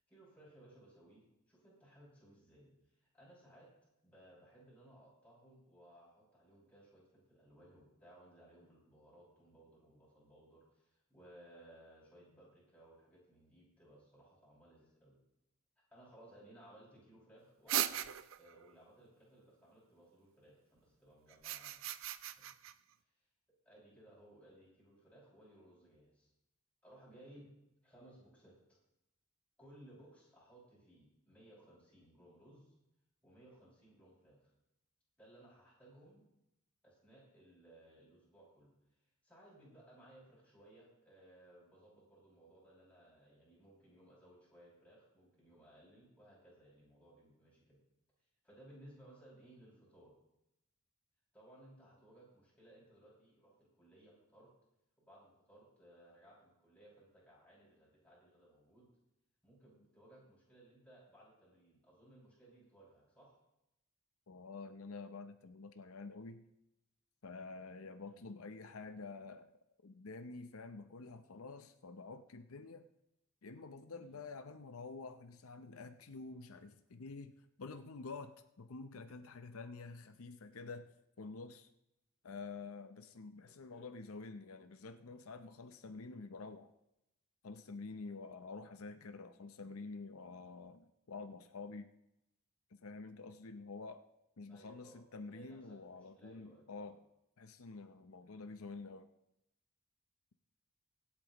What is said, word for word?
كيلو فراخ يا باشا بسويه، شوف انت حابب تسويه ازاي. انا ساعات ب- بحب ان انا اقطعهم واحط عليهم كده شويه فلفل الوان وبتاع، وانزل عليهم بالبهارات، توم باودر وبصل باودر وشويه بابريكا وحاجات من دي، بتبقى الصراحه طعمها لذيذ قوي. انا خلاص ادينا عملت كيلو فراخ وعملت آه، واللي عامه الفراخ اللي بستعملها بتبقى صدور فراخ عشان بس تبقى مجمع معايا. ادي كده اهو، ادي كيلو الفراخ وادي الرز جاهز. اروح جايب خمس بوكسات، كل بوكس احط فيه مية وخمسين جرام رز و150 جرام فراخ. ده اللي انا هحتاجهم اثناء ال- الاسبوع كله. ساعات بيتبقى معايا فراخ شويه، أه بظبط برضو الموضوع ده، ان انا يعني ممكن يوم ازود شويه الفراخ، ممكن يوم اقلل وهكذا، يعني الموضوع بيبقى ماشي كده. فده بالنسبه مثلا ايه للفطار. طبعا انت هتواجهك مشكله، انت دلوقتي رحت الكليه فطرت، وبعد ما فطرت آه، رجعت من الكليه فانت جعان، اتغديت عادي، الغدا موجود. ممكن تواجهك مشكله اللي انت بعد التمرين، اظن المشكله دي بتواجهك صح؟ اه، ان انا بعد التمرين بطلع جعان قوي. فيا بطلب اي حاجه قدامي، فاهم، باكلها خلاص فبعك الدنيا. يا اما بفضل بقى عبال ما اروح ولسه عامل اكل ومش عارف ايه، برضه بكون جعت، بكون ممكن اكلت حاجه تانية خفيفه كده في النص. آه بس بحس ان الموضوع بيزودني، يعني بالذات ان انا ساعات بخلص تمرين ومش بروح. اخلص تمريني واروح اذاكر، اخلص تمريني وأ- واقعد مع اصحابي. فاهم انت قصدي، اللي هو مش بخلص ايوه تلاقي التمرين نفسك وعلى مش لاقي طول. وقت اه اه. بحس ان الموضوع ده بيزولني قوي.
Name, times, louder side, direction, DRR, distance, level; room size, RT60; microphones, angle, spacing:
voice 1, 0.1-3.7 4.0-15.2 15.9-18.0 18.4-21.8 22.4-22.5 23.6-26.3 26.8-27.5 27.8-28.5 29.6-32.7 33.2-34.5 35.2-36.2 36.8-38.7 39.2-47.8 48.4-50.1 51.3-54.5 55.0-58.9 59.4-63.4 68.0-68.3 74.0-74.3 83.4-83.9 94.5-95.0 95.3-96.9, right 1 dB, 5° left, -7 dB, 5.9 m, -61 dB
sniffing sounds, 17.7-18.5 21.3-22.7, right 11 dB, 65° right, 0.5 m, -37 dB
voice 2, 64.3-66.4 67.2-69.5 69.8-72.9 73.4-80.9 81.2-81.7 82.2-86.7 87.4-91.9 92.8-94.0 94.4-97.0 97.4-99.1, left 3 dB, 80° left, 9 dB, 0.7 m, -48 dB
24.0 x 8.5 x 3.0 m, 0.86 s
head